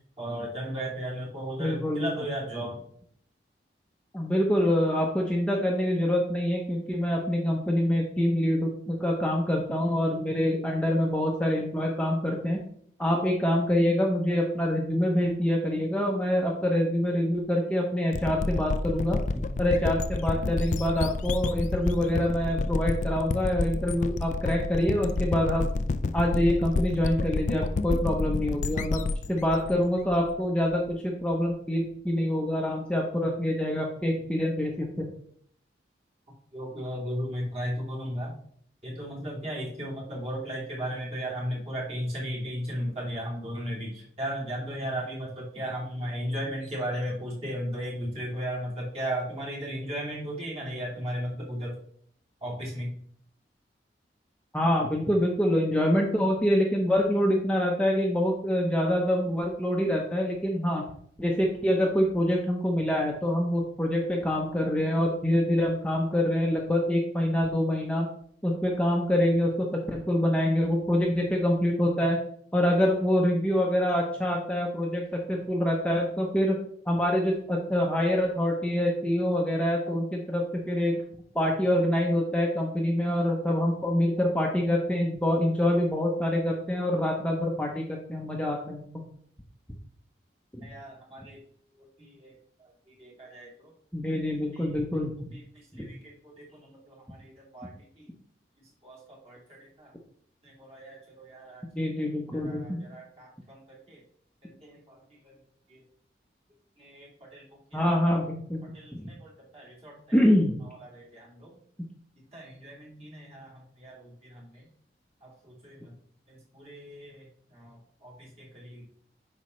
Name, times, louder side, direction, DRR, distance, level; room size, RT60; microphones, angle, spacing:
voice 1, 0.2-2.8 36.5-38.3 38.8-51.8 52.4-52.9 90.6-91.4 92.0-93.7 94.5-94.7 95.3-95.4 95.7-98.1 98.8-99.9 100.4-101.6 102.3-104.0 104.4-105.3 105.7-105.8 106.8-107.4 107.7-107.8 108.7-110.2 110.8-111.5 112.3-114.7 115.2-115.9 116.3-118.8, equal, 35° right, -4 dB, 2.7 m, -36 dB
voice 2, 1.6-2.1 4.1-12.6 13.0-25.6 26.1-35.1 54.5-60.8 61.2-68.1 68.4-72.2 72.5-76.6 76.9-81.0 81.3-89.0 93.9-95.1 95.7-95.9 101.8-102.8 107.7-108.6 108.9-109.0 110.1-110.6, left 1 dB, 5° left, -1 dB, 0.8 m, -26 dB
sound 1, 18.1-30.7, left 3 dB, 45° left, 0.3 m, -29 dB
8.2 x 5.4 x 3.1 m, 0.62 s
head